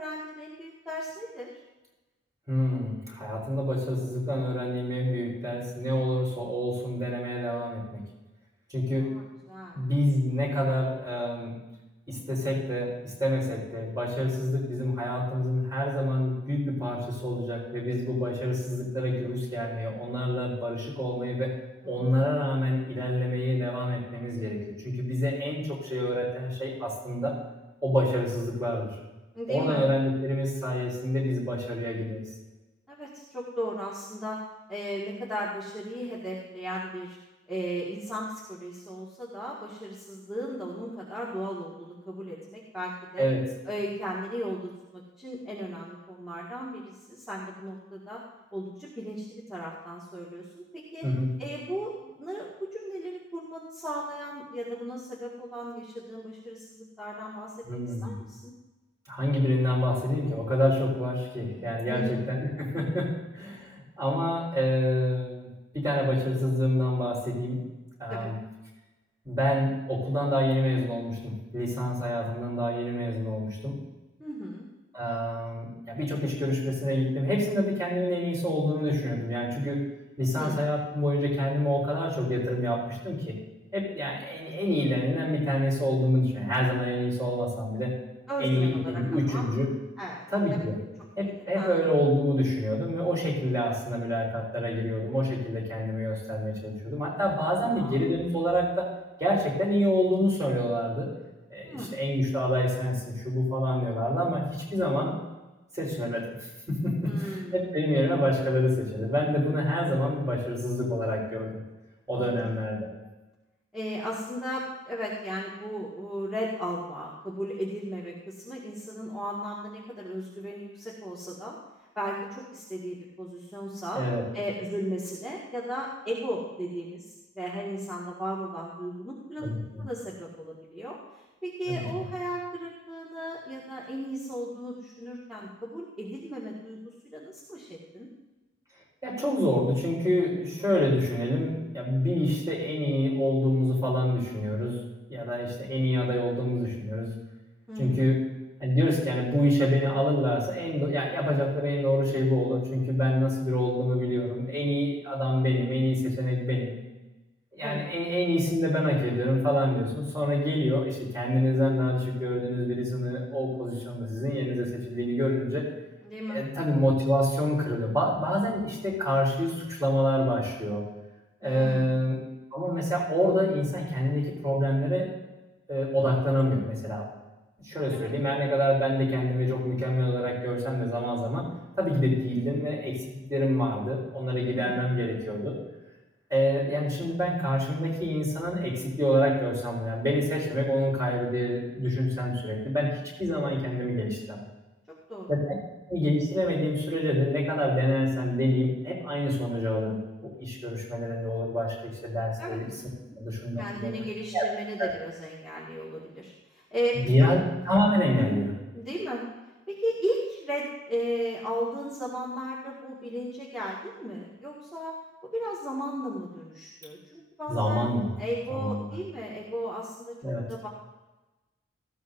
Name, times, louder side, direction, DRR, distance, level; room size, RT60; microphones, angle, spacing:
voice 1, 0.0-1.5 9.0-9.8 21.8-22.2 29.3-29.8 32.9-34.4 34.7-37.2 37.5-43.3 43.7-48.2 48.5-51.1 51.4-58.5 61.5-62.2 68.1-68.3 74.2-74.7 80.4-80.6 88.3-89.5 90.0-90.2 90.5-90.6 91.2-91.9 97.6-98.1 101.6-102.0 107.1-107.6 112.2-112.5 112.8-112.9 113.7-121.6 122.0-124.0 124.3-127.0 127.4-129.4 129.8-131.0 131.4-136.8 137.1-138.1 147.7-148.0 157.6-157.8 166.0-166.4 171.4-171.9 177.9-178.1 184.6-184.8 195.1-195.3 202.4-202.6 203.1-203.2 203.6-207.3 208.1-208.4 208.7-209.2 209.7-214.9 215.2-217.8 218.2-220.2 220.5-220.7, equal, ahead, -8 dB, 2.0 m, -36 dB
voice 2, 2.5-8.0 8.7-9.1 9.7-11.6 12.1-21.5 21.9-27.3 27.8-28.9 29.5-32.2 43.2-43.5 51.0-51.4 57.6-58.1 59.1-67.6 68.0-68.4 69.2-73.8 74.9-79.8 80.2-83.4 83.7-88.0 88.4-89.7 90.3-90.8 91.2-98.9 99.2-101.1 101.5-104.4 104.7-105.1 105.7-106.3 106.7-111.6 112.1-112.9 123.9-124.2 129.4-129.8 131.7-131.9 139.0-144.8 145.1-147.1 147.8-148.2 148.6-156.8 157.5-165.6 166.3-170.8 171.4-172.2 172.5-175.1 175.7-177.0 177.6-181.5 181.8-185.6 186.3-194.4 195.3-195.5 195.9-202.7 203.2-204.0 204.3-204.4 204.8-204.9 206.9-207.4 207.6-208.5 217.5-218.1 218.5-218.9 220.2-220.5, left 1 dB, 20° right, -4 dB, 4.1 m, -27 dB
18.5 x 15.0 x 2.7 m, 1.1 s
head